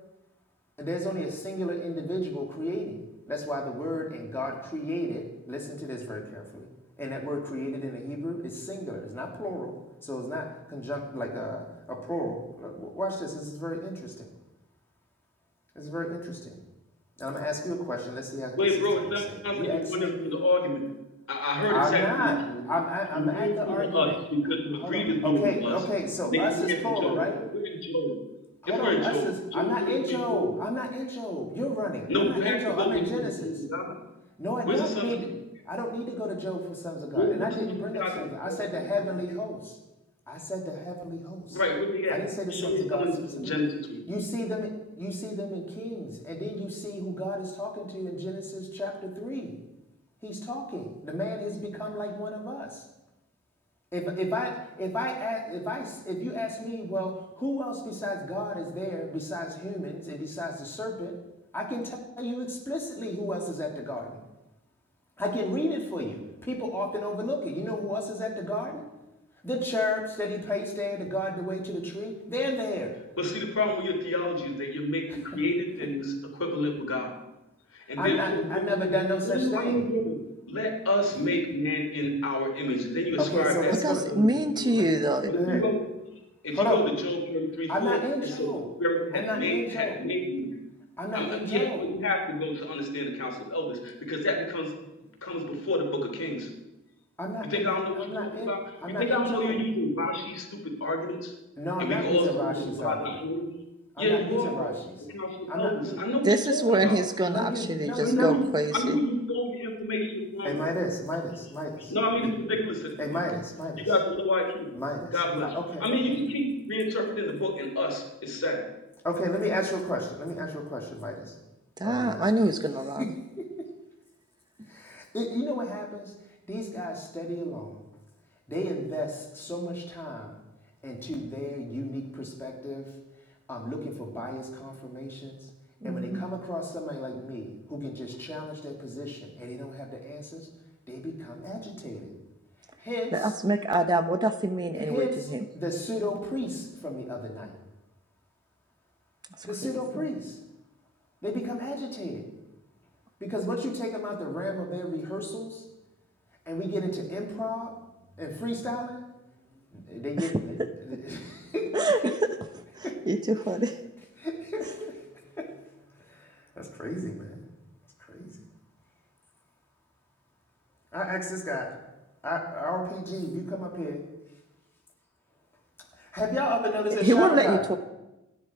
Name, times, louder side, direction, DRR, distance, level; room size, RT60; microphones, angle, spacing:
voice 1, 0.8-3.0 3.3-6.7 7.0-9.8 10.0-11.6 11.9-14.3 15.7-16.6 17.2-18.6 19.3-20.1 21.7-22.4 22.7-24.1 24.8-27.4 28.6-33.5 34.4-35.3 35.6-39.8 40.3-41.6 42.1-43.1 43.4-43.5 44.1-49.5 50.2-52.8 53.9-61.1 61.5-64.2 65.2-68.8 69.4-72.9 78.0-79.8 83.2-84.0 85.3-85.6 86.5-86.8 87.7-88.7 89.1-90.0 91.0-91.8 97.2-98.5 98.8-99.6 101.6-103.2 104.0-104.9 105.5-106.0 107.3-108.4 110.4-111.9 112.2-112.6 113.0-113.8 114.7-115.1 115.4-115.8 119.0-121.3 121.8-122.2 123.4-123.7 124.7-126.1 126.5-127.8 128.5-130.3 130.8-132.9 133.5-135.4 135.8-140.5 140.9-142.1 142.8-143.3 144.9-145.3 145.5-147.5 149.4-150.4 151.2-152.2 153.2-155.6 156.5-157.7 158.2-159.0 159.7-160.6 160.8-161.8 162.8-162.9 164.2-165.0 165.3-165.6 166.1-167.4 168.1-168.3 170.9-171.7 172.2-173.9 176.1-177.6, left 1 dB, 10° left, -1 dB, 3.2 m, -32 dB
voice 2, 18.6-20.9 21.3-22.7 23.1-25.8 26.2-28.1 28.7-29.3 29.5-30.5 32.1-34.0 34.6-35.4 37.1-38.6 39.0-39.1 41.5-42.2 42.5-44.0 73.2-77.1 77.7-80.2 80.5-83.7 84.1-84.8 85.3-85.8 86.4-88.5 88.8-90.5 91.1-94.7 95.2-96.5 97.4-98.6 98.9-101.3 101.8-103.5 104.0-104.8 105.1-107.0 108.0-108.5 108.7-110.6 111.9-113.4 113.8-114.7 115.1-118.7, left 1 dB, 80° left, 2 dB, 3.7 m, -29 dB
voice 3, 83.7-85.3 106.2-109.0 121.8-123.1 135.8-136.3 143.1-145.5 149.4-149.8 160.2-160.3 161.7-162.3 162.5-163.8 177.0-177.8, right 1 dB, 20° right, 9 dB, 0.9 m, -26 dB
29.0 x 10.5 x 4.7 m, 0.96 s
head